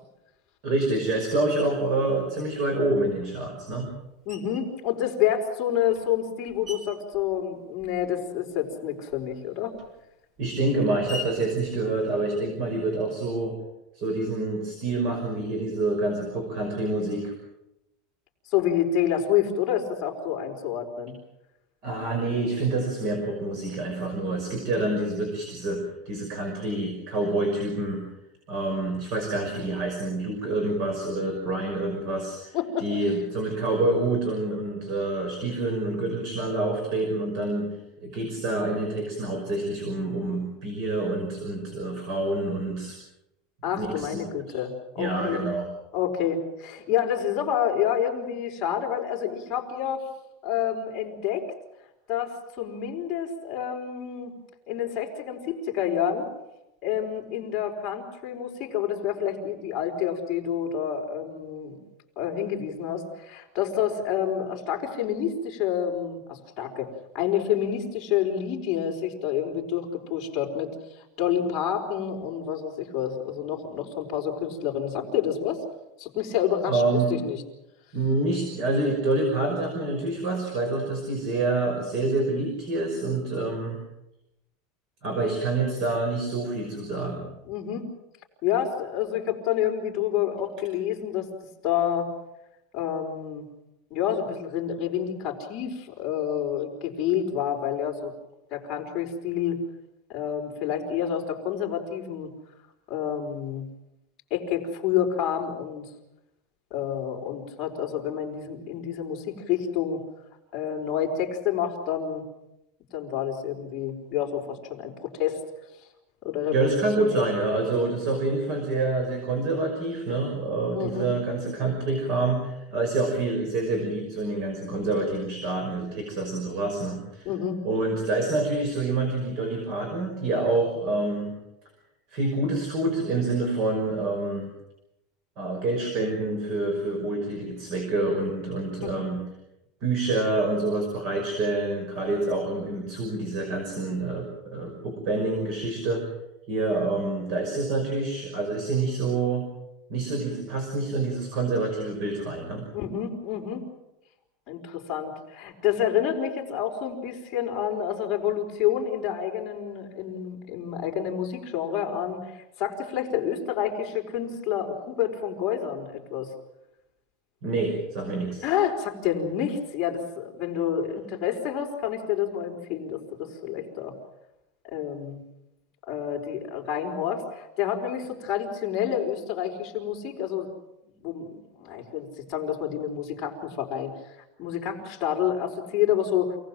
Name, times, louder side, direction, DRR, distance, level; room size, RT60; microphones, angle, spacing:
voice 1, 0.6-3.9 10.4-13.6 13.9-17.3 21.8-28.0 28.5-43.0 43.7-44.2 44.5-44.6 45.0-45.7 76.7-77.2 77.9-83.8 85.0-87.3 116.5-127.3 127.6-131.3 132.1-134.5 135.4-139.2 139.8-146.0 146.5-149.4 149.9-152.6 167.4-168.4, right 2 dB, 40° right, 4 dB, 5.7 m, -27 dB
voice 2, 4.3-9.7 18.5-21.1 32.5-32.9 43.6-45.4 45.9-50.0 50.4-51.5 52.1-54.3 54.7-56.3 56.8-61.8 62.2-75.6 76.0-77.4 87.5-87.9 88.4-91.3 91.6-92.1 92.7-93.4 93.9-98.1 98.5-99.6 100.1-102.3 102.9-103.6 104.3-105.9 106.7-110.0 110.5-112.2 112.9-115.4 116.2-117.3 120.7-121.1 127.2-127.6 138.8-138.9 152.7-153.6 154.5-166.3 168.4-173.9 174.6-175.2 175.9-180.5 181.0-183.9 184.4-186.4, left 9 dB, 30° left, -1 dB, 4.7 m, -28 dB
Screech, 4.3-4.8 5.5-8.2 8.5-12.8, left 3 dB, 20° right, 5.0 m, -44 dB
28.5 x 19.0 x 7.7 m, 0.90 s
supercardioid pair, 180°, 0 cm